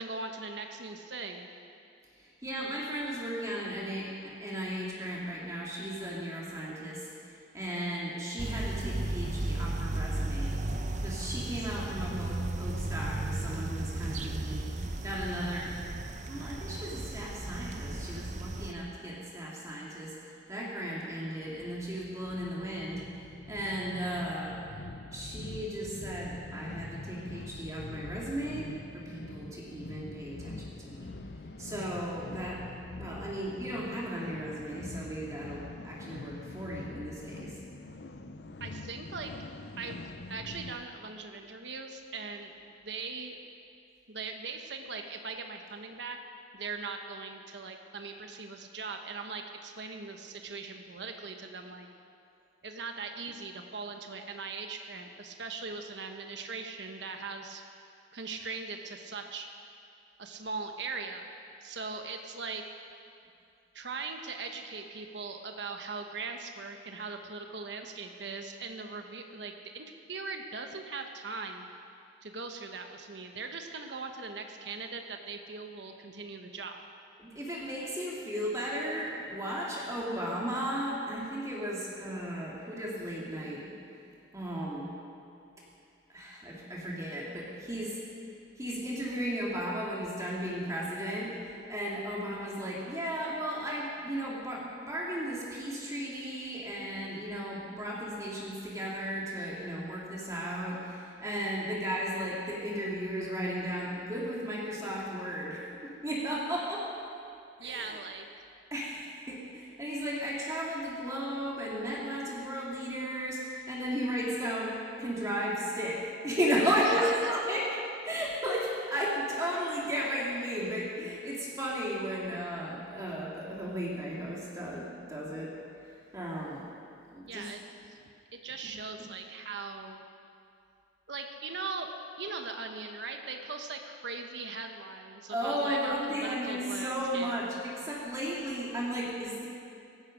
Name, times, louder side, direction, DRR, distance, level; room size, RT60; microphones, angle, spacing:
voice 1, 0.0-1.5 38.6-39.3 39.8-43.4 44.1-46.2 46.5-51.9 52.6-57.6 58.1-59.5 60.2-61.3 61.6-62.7 63.7-71.7 72.2-76.8 107.6-108.3 116.6-117.4 127.3-127.6 127.9-128.0 128.3-130.0 131.1-137.3, right 4 dB, 85° right, 4 dB, 1.1 m, -40 dB
voice 2, 2.2-7.1 7.5-10.6 11.0-15.7 16.3-20.1 20.5-23.0 23.5-24.6 25.1-31.1 31.6-32.6 33.0-37.5 77.2-83.7 84.3-84.9 86.1-88.0 88.6-106.8 107.6-108.0 108.7-117.6 118.0-125.5 125.8-126.7 127.1-127.5 135.3-139.5, equal, 20° right, -5 dB, 2.4 m, -35 dB
sound 1, 8.4-18.7, right 1 dB, 45° right, 0.8 m, -35 dB
sound 2, 21.4-40.8, left 2 dB, 70° left, 0.7 m, -44 dB
18.0 x 15.0 x 5.2 m, 2.5 s
head